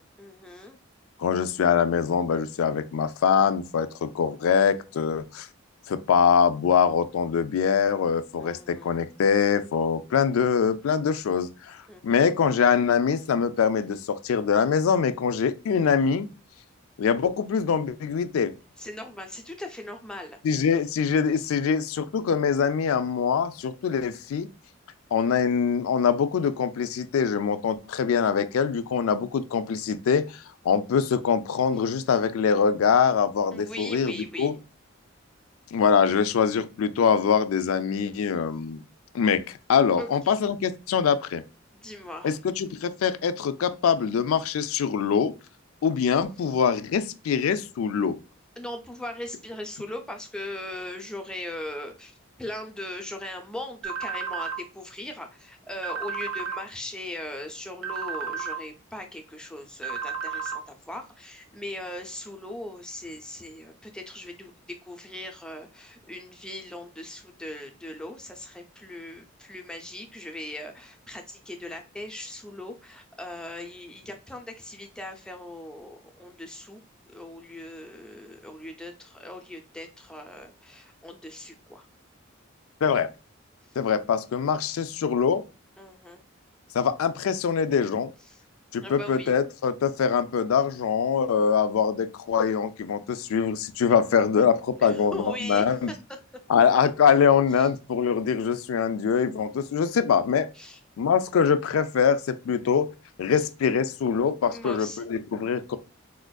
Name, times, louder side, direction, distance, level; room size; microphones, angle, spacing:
voice 1, 0.2-0.8 8.4-8.9 11.9-12.3 18.8-20.7 33.5-34.5 40.0-40.1 41.7-42.4 48.6-76.8 77.1-81.9 83.7-83.8 85.8-86.2 88.3-88.4 88.8-89.4 94.8-95.7 97.6-97.7 100.6-100.8 104.5-105.1, left 1 dB, 5° left, 0.5 m, -39 dB
voice 2, 1.2-5.5 5.9-16.3 17.0-18.5 20.4-24.5 25.1-34.5 35.7-38.8 39.1-41.4 42.2-45.3 45.8-48.2 82.8-83.1 83.8-85.4 86.7-88.1 88.7-95.9 96.5-100.5 101.0-102.9 103.2-105.8, left 6 dB, 90° left, 0.4 m, -23 dB
sound 1, 53.8-54.6 55.8-56.6 57.8-58.6 59.8-60.6, right 6 dB, 75° right, 0.6 m, -32 dB
4.3 x 2.4 x 2.2 m
head